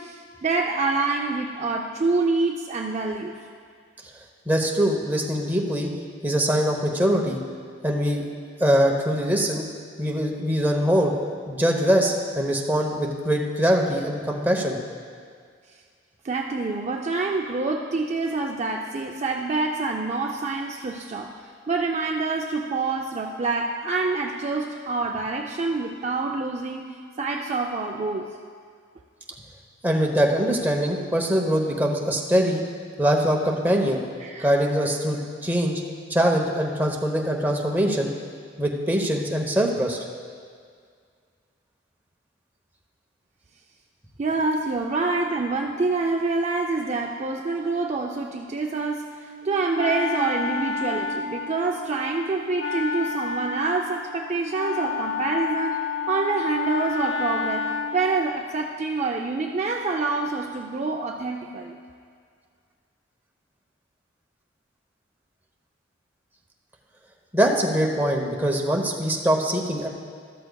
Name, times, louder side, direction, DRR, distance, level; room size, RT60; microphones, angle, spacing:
voice 1, 0.0-3.3 16.2-21.3 21.7-28.3 34.2-34.5 44.2-61.8, right 3 dB, 35° right, 1 dB, 0.4 m, -26 dB
voice 2, 4.5-5.9 6.2-7.4 7.8-8.3 8.6-9.7 10.0-11.1 11.5-14.8 29.8-32.6 33.0-34.0 34.4-35.8 36.1-38.1 38.6-40.0 67.3-69.9, equal, 10° right, 0 dB, 0.9 m, -23 dB
Wind instrument woodwind instrument, 49.2-58.3, left 4 dB, 70° left, 0.7 m, -30 dB
13.5 x 13.0 x 2.3 m, 2.1 s
head